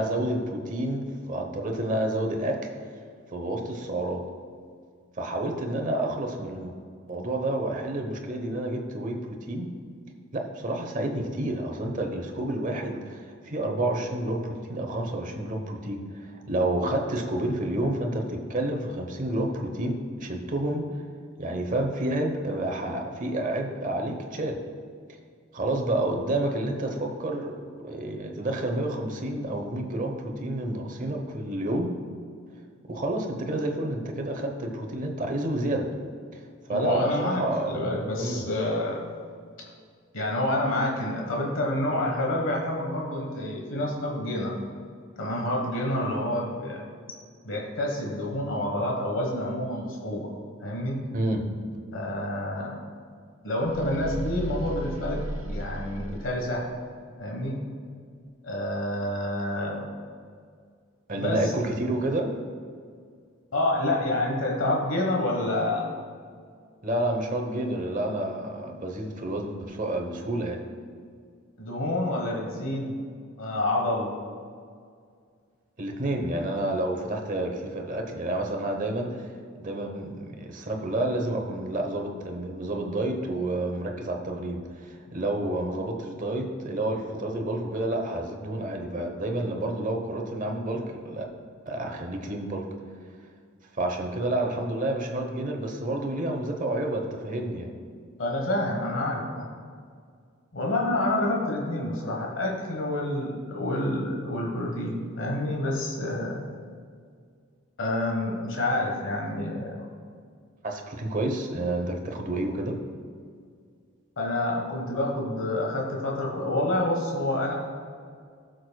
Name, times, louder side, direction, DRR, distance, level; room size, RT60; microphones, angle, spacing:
voice 1, 0.0-2.6 3.3-4.2 5.2-6.7 7.1-9.7 10.3-20.9 21.4-24.6 25.5-27.5 27.8-31.9 32.9-35.9 36.7-38.4 51.1-51.4 61.1-62.3 66.8-70.6 75.8-79.2 79.6-91.2 91.7-92.6 93.8-97.7 110.6-112.8, right 1 dB, 40° right, 2 dB, 1.0 m, -29 dB
voice 2, 36.7-39.0 40.1-44.5 45.2-46.8 47.4-50.3 50.6-51.0 51.9-52.8 53.4-56.7 57.2-57.6 58.4-59.9 61.2-61.5 63.5-65.9 71.6-73.0 73.4-74.1 98.2-99.5 100.5-106.4 107.8-109.8 114.2-117.5, left 1 dB, 70° left, -1 dB, 1.4 m, -28 dB
sound 1, 53.6-56.9, right 1 dB, 85° right, 0.8 m, -35 dB
17.0 x 6.3 x 2.3 m, 2.1 s
head